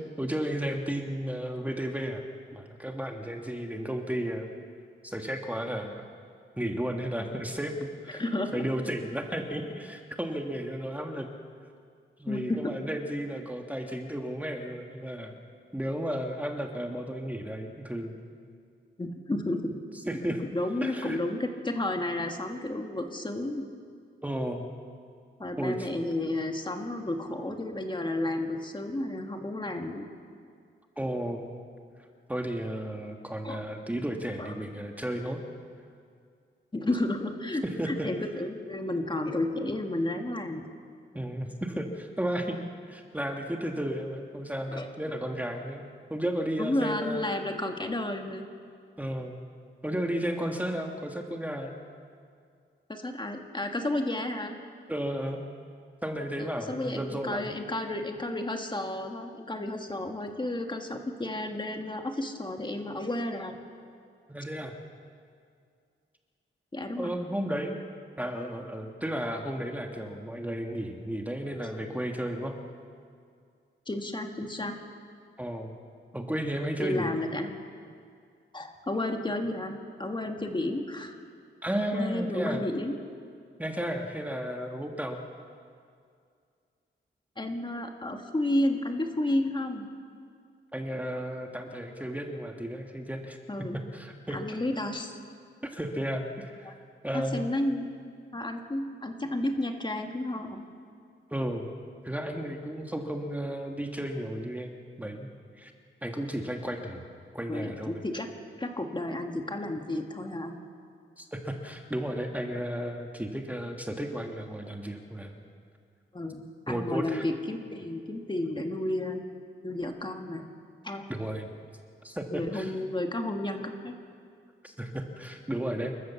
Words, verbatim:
Hôm trước anh xem tin ờ, vê tê vê à, bảo là các bạn Gen Z đến công ty uh, stress quá là nghỉ luôn, nên là sếp phải điều chỉnh lại, không được để cho nó áp lực. Vì các bạn Gen Z là có tài chính từ bố mẹ rồi, nên là nếu mà áp lực là bọn tôi nghỉ đấy thứ. Đúng, cũng đúng. Cái, cái thời này là sống kiểu vượt sướng. Ồ, Thời ba ôi, mẹ thì sống nó vượt khổ, chứ bây giờ là làm vượt sướng rồi, không muốn làm. ồ, thôi thì ờ, còn ờ, tí tuổi trẻ thì mình ờ, chơi nốt. Em cứ tưởng mình còn tuổi trẻ mình ráng làm. Ừ. Các bạn làm thì cứ từ từ thôi mà, không sao đâu, nhất là con gái nữa. Hôm trước có đi ờ, Đúng rồi, xem anh ờ, làm là còn cả đời mà. ờ, hôm trước có đi xem concert không? Concert quốc gia ấy. Có sách ai à, có sách quốc gia hả? Ờ, trong đấy thấy Em có sách quốc bảo gia em rầm chỉ rộ coi lắm. em coi re- em coi rehearsal thôi, em coi rehearsal thôi, chứ coi sách quốc gia lên uh, official thì em ở quê rồi. Là thế à? Dạ đúng Ờ, rồi. hôm đấy à ờ, ờ, ờ, tức là hôm đấy là kiểu mọi người nghỉ nghỉ lễ nên là về quê chơi đúng không? Chính xác, chính xác. Ồ, ở quê thì em hay Đi chơi gì? làm là cả. Ở quê đi chơi gì anh? Ở quê em chơi biển. Quê À, em thế là quê à? biển. Nha Trang hay là Vũng Tàu? Em ờ, ở Phú Yên, anh biết Phú Yên không? Anh ờ, tạm thời anh chưa biết nhưng mà tí nữa anh sẽ biết. Ừ, anh không biết đâu. Thế à? Nó Ờ, xem nó à, anh anh chắc anh biết Nha Trang đúng không? ừ, thực ra anh thì cũng không không ờ, đi chơi nhiều như em mấy, anh cũng chỉ loanh quanh ở quanh nhà Vậy thì, thôi. thì chắc chắc cuộc đời anh chỉ có làm việc thôi hả? Đúng rồi đấy, anh ờ, chỉ thích ờ, sở thích của anh là ngồi làm việc và Ừ. ngồi Anh ngồi code. làm việc kiếm tiền, kiếm tiền để nuôi ờ, nuôi vợ con rồi. Thôi, Đúng rồi, người hôn người có hôn nhân cấp hết. đúng rồi đấy.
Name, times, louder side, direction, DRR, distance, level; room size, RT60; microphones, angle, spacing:
voice 1, 0.2-2.2 2.5-4.5 5.0-6.0 6.6-8.2 8.5-11.3 12.2-15.3 15.7-18.2 20.0-20.4 20.8-21.2 24.2-24.7 25.6-25.9 31.0-31.5 32.3-35.4 37.6-38.1 41.1-42.6 42.9-45.8 46.1-47.3 49.0-49.4 49.8-51.8 54.9-55.4 56.0-57.5 64.3-64.7 67.0-67.8 68.2-72.5 75.4-75.7 76.1-77.1 81.6-82.6 83.6-85.2 90.7-93.4 93.9-94.4 95.6-96.7 97.0-97.5 101.3-101.7 102.0-104.7 105.0-105.3 105.6-105.7 106.0-107.0 107.3-108.0 111.2-115.4 116.7-117.2 121.1-121.5 122.0-122.7 124.6-125.9, equal, 10° right, 3 dB, 1.6 m, -33 dB
voice 2, 8.1-8.7 12.3-12.6 19.0-19.6 20.5-23.7 25.4-30.1 33.4-33.6 34.4-34.5 36.7-40.6 44.7-44.9 46.6-48.4 52.9-54.6 56.4-63.6 66.7-67.2 73.9-74.7 76.8-77.5 78.5-81.2 81.9-82.9 87.4-89.9 93.5-93.8 94.3-95.2 96.7-96.8 97.1-97.9 98.3-100.6 107.5-108.3 108.6-110.6 116.1-119.2 119.6-120.4 120.8-121.1 122.3-123.9, left 1 dB, 25° left, 4 dB, 1.7 m, -32 dB
28.5 x 14.0 x 7.0 m, 2.2 s
wide cardioid pair, 120°, 20 cm